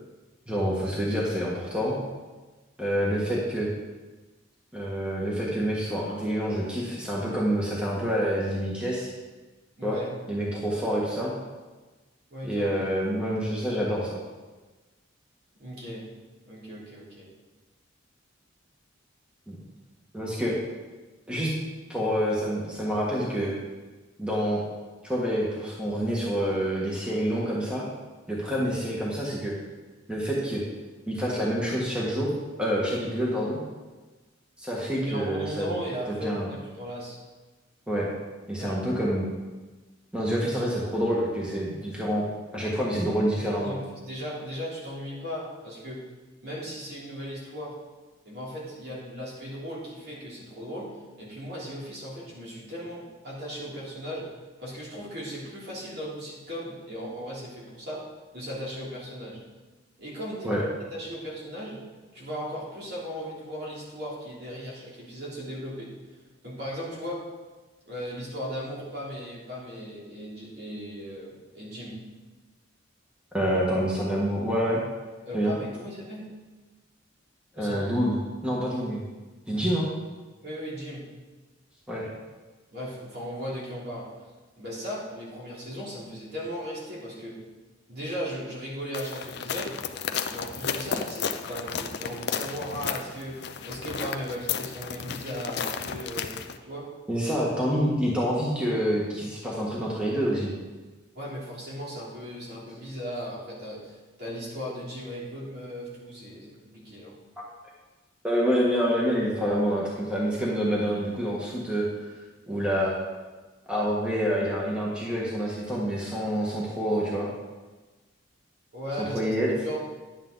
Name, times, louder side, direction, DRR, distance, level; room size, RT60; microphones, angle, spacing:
voice 1, 0.5-2.0 2.8-3.7 4.7-9.1 9.8-10.0 10.3-11.3 12.4-14.2 19.5-19.6 20.1-20.5 21.3-21.5 21.9-23.5 24.2-24.6 25.0-27.8 28.3-29.5 30.1-30.6 31.1-32.3 32.6-33.6 34.6-35.8 36.1-36.5 37.9-38.1 38.5-39.3 40.1-42.2 42.5-43.7 60.4-60.6 73.3-74.8 75.3-75.5 77.6-79.0 79.5-79.9 81.9-82.1 97.1-100.5 108.2-111.9 112.5-112.9 113.7-117.3 119.1-119.5, equal, 5° right, -5 dB, 1.6 m, -27 dB
voice 2, 9.8-10.1 12.3-12.7 15.6-16.1 16.4-17.3 20.5-20.6 34.8-37.2 38.6-38.7 42.8-43.1 43.5-46.1 46.4-47.8 48.2-50.9 51.2-54.3 54.6-58.1 58.3-59.4 60.0-60.5 60.9-61.8 62.1-65.9 66.4-67.3 67.9-72.0 75.2-76.3 77.5-77.8 80.4-81.1 82.7-84.1 84.6-87.4 87.9-89.8 90.3-96.4 96.7-96.9 101.1-107.1 118.7-119.8, equal, 55° right, -6 dB, 3.4 m, -37 dB
sound 1, 88.9-96.6, left 7 dB, 55° left, 0.5 m, -33 dB
11.0 x 8.7 x 4.0 m, 1.3 s
head